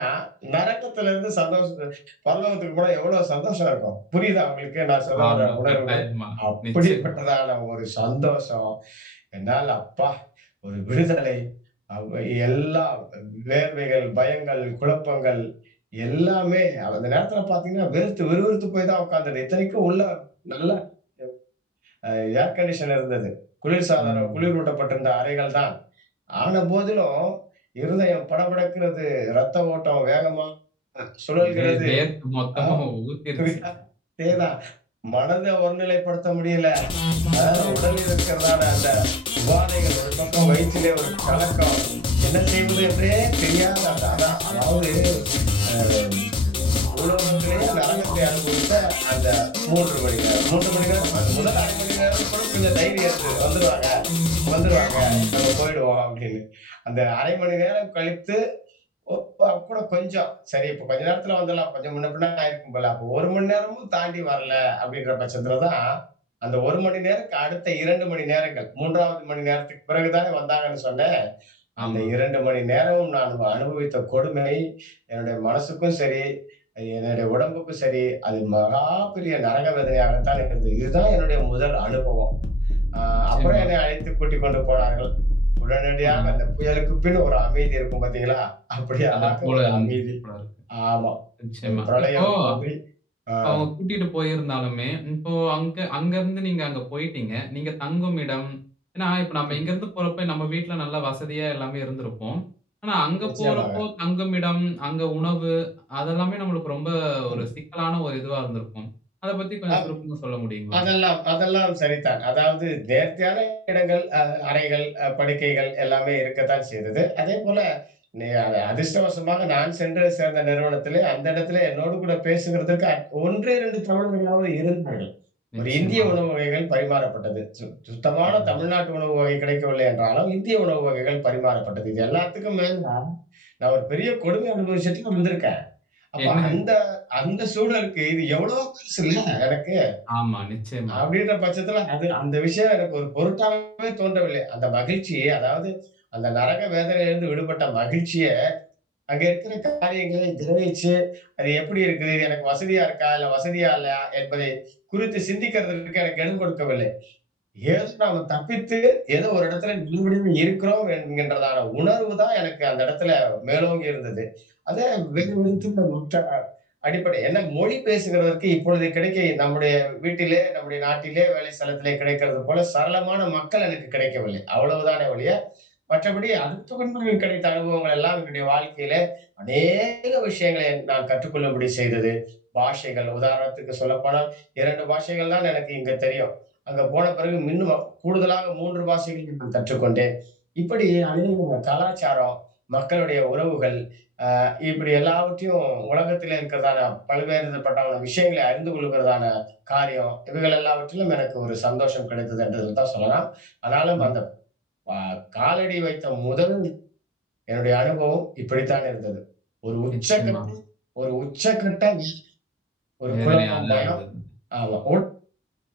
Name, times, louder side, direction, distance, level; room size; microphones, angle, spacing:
voice 1, 0.0-2.0 2.2-6.0 6.4-10.2 10.6-11.5 11.9-15.5 15.9-20.2 20.4-20.8 21.2-21.3 22.0-23.3 23.6-25.8 26.3-27.4 27.7-30.5 30.9-32.0 32.5-32.8 33.4-33.7 34.2-34.7 35.0-36.9 37.3-39.1 39.4-41.8 42.2-46.4 46.9-54.1 54.4-58.5 59.1-66.0 66.4-71.3 71.8-76.4 76.8-82.3 82.9-85.1 85.6-90.2 90.7-91.2 91.6-92.8 93.3-93.6 99.5-99.6 103.2-103.8 107.3-107.5 109.7-109.9 110.7-117.8 118.1-125.1 125.6-133.2 133.6-135.6 136.1-140.0 140.9-145.8 146.1-148.6 149.1-151.1 151.4-154.6 154.9-156.9 157.6-164.3 164.7-166.4 166.8-175.4 175.9-179.1 179.4-182.2 182.5-184.3 184.6-186.3 186.7-190.1 190.6-192.4 192.7-193.8 194.2-204.3 204.9-206.7 207.5-209.2 209.6-210.6 211.0-212.2 213.0-214.0 214.5-215.0, right 1 dB, 45° right, 0.6 m, -22 dB
voice 2, 5.1-6.4 6.6-7.1 24.0-24.4 31.4-33.4 42.5-43.0 55.0-55.5 71.8-72.2 83.4-83.7 86.0-86.4 89.1-89.9 90.2-90.4 91.4-91.9 92.2-92.6 93.4-98.6 98.9-102.4 102.8-108.9 109.2-110.8 125.5-126.1 128.2-128.5 136.2-136.6 140.1-141.0 165.5-165.6 204.0-204.1 209.9-210.4 213.1-214.1, right 1 dB, 5° left, 0.8 m, -26 dB
sound 1, 36.7-55.7, left 3 dB, 30° left, 0.3 m, -24 dB
sound 2, 79.8-88.2, equal, 75° left, 0.6 m, -22 dB
4.0 x 2.3 x 3.0 m
head